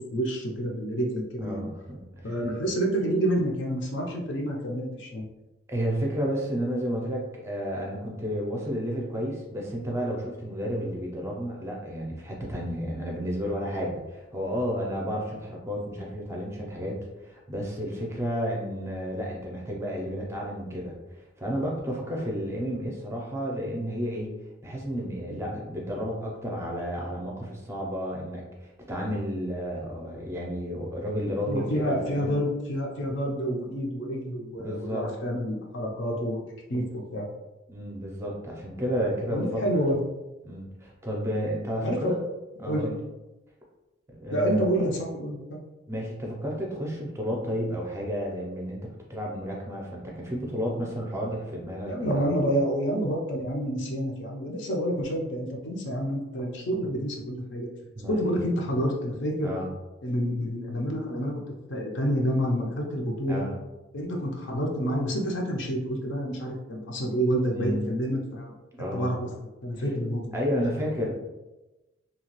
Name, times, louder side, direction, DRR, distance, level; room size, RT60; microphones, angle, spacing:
voice 1, 0.0-1.7 2.2-5.2 25.3-25.6 31.5-36.4 36.7-37.2 39.3-40.0 41.8-42.1 42.7-42.9 44.3-45.6 51.9-57.7 58.1-59.5 60.0-61.3 61.7-63.4 63.9-68.5 68.9-69.3 69.6-70.2, equal, 65° left, 0 dB, 0.5 m, -28 dB
voice 2, 1.4-2.3 5.7-21.0 21.4-32.3 34.6-35.1 37.7-39.6 40.4-42.2 42.6-43.0 44.2-44.7 45.9-52.2 57.9-58.6 59.4-59.7 63.3-63.5 67.5-67.8 68.8-69.1 70.3-71.1, equal, 15° right, -2 dB, 0.5 m, -32 dB
2.8 x 2.2 x 2.9 m, 1.0 s
head